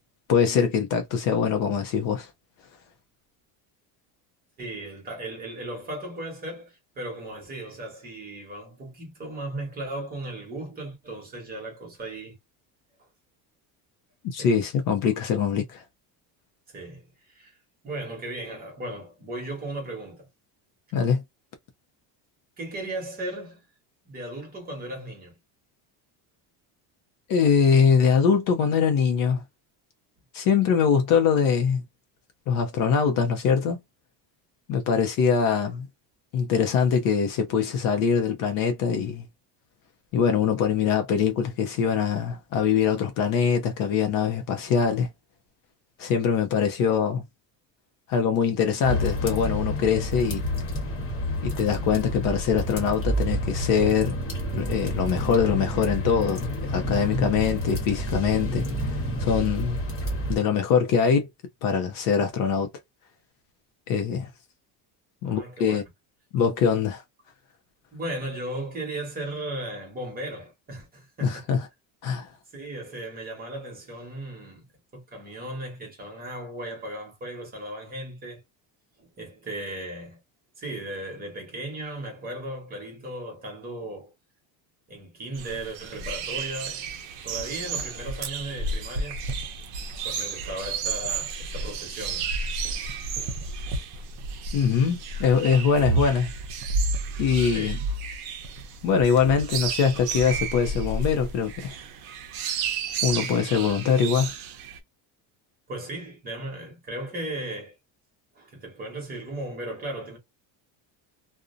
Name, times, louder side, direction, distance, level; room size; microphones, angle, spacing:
voice 1, 0.3-2.3 14.3-15.8 20.9-21.2 27.3-29.4 30.3-31.8 32.5-33.8 34.7-35.9 36.3-39.2 40.1-45.1 46.0-47.2 48.1-50.4 51.4-54.2 54.5-59.8 60.3-61.3 61.6-62.7 63.9-64.3 65.2-65.8 66.3-67.0 71.2-71.7 72.0-72.3 94.5-96.3 97.2-97.8 98.8-101.8 103.0-104.3, left 6 dB, 50° left, 0.5 m, -23 dB
voice 2, 4.6-12.4 14.4-14.6 16.7-17.6 17.8-20.3 22.6-23.7 24.0-25.4 65.2-65.8 67.9-71.5 72.5-74.6 74.9-78.4 79.0-80.2 80.6-84.1 84.9-89.2 90.0-92.3 93.2-93.3 97.5-98.0 105.7-107.8 108.4-110.2, right 1 dB, 20° right, 1.0 m, -36 dB
sound 1, 48.8-60.4, equal, 30° left, 1.0 m, -29 dB
sound 2, 85.3-104.8, right 4 dB, 55° right, 0.6 m, -31 dB
2.5 x 2.1 x 2.4 m
cardioid pair, 175°, 45 cm